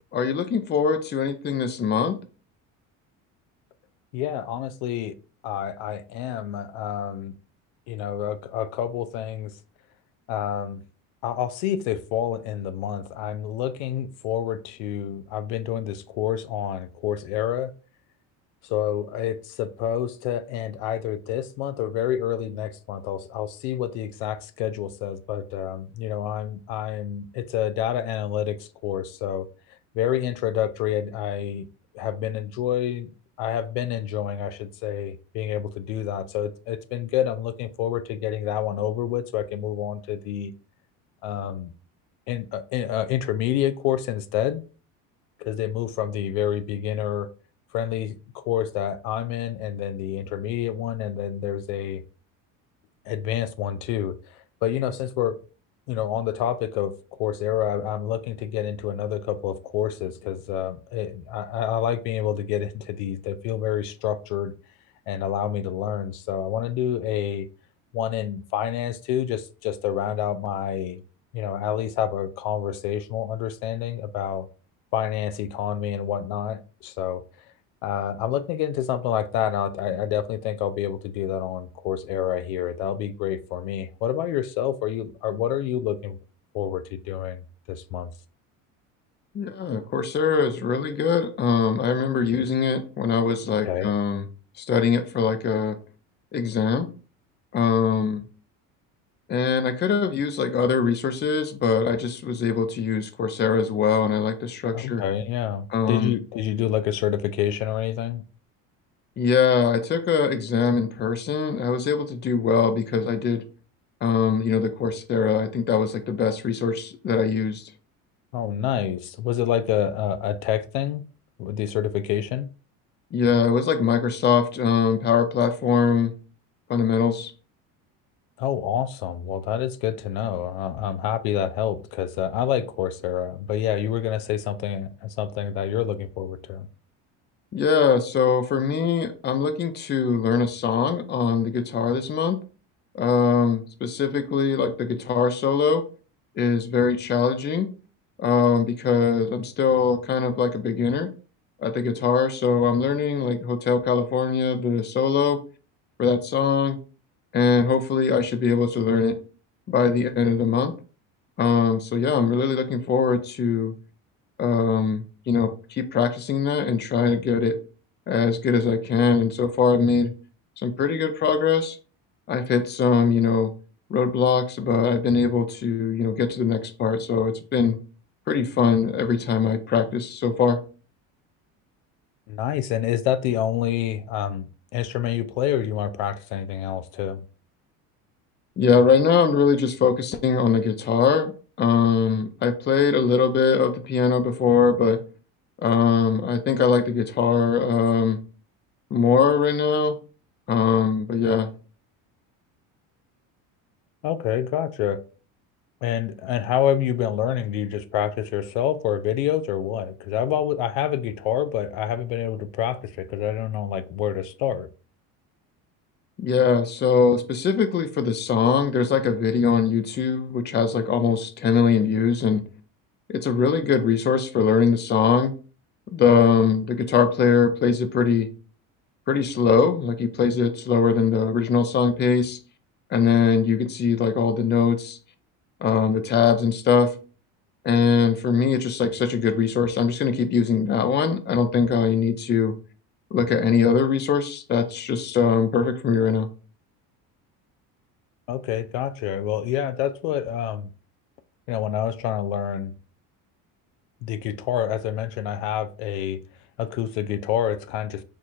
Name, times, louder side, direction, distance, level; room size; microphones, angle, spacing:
voice 1, 0.1-2.2 89.3-94.2 94.6-95.8 96.3-96.9 97.5-98.2 99.3-105.0 105.7-106.2 109.2-113.4 114.0-117.6 123.1-126.1 126.7-127.3 137.5-142.4 143.0-145.8 146.4-147.7 148.2-151.1 151.6-155.4 156.0-156.8 157.3-159.2 159.7-160.7 161.4-163.7 164.4-167.6 168.1-170.1 170.6-171.8 172.3-173.5 173.9-177.8 178.3-180.6 188.6-191.3 191.6-195.0 195.6-198.2 198.9-200.0 200.5-201.5 216.2-222.5 223.1-225.3 225.9-228.3 229.1-232.4 232.9-235.0 235.6-236.9 237.6-242.6 243.1-246.3, left 6 dB, 30° left, 0.6 m, -22 dB
voice 2, 4.1-5.1 5.4-7.3 7.9-9.5 10.3-10.8 11.2-17.7 18.6-29.5 29.9-31.7 31.9-40.5 41.2-41.7 42.3-44.6 45.4-47.3 47.7-52.0 53.1-54.3 54.6-55.4 55.9-64.5 65.1-67.5 67.9-71.0 71.3-74.5 74.9-77.2 77.8-86.2 86.5-87.4 87.7-88.1 93.6-93.9 104.7-108.2 118.3-121.0 121.4-122.5 128.4-136.7 182.3-187.2 204.0-205.0 205.8-214.7 248.3-250.7 251.5-252.7 254.0-256.2 256.6-258.0, left 11 dB, 80° left, 0.5 m, -27 dB
4.6 x 2.4 x 4.1 m
supercardioid pair, 115°, 37 cm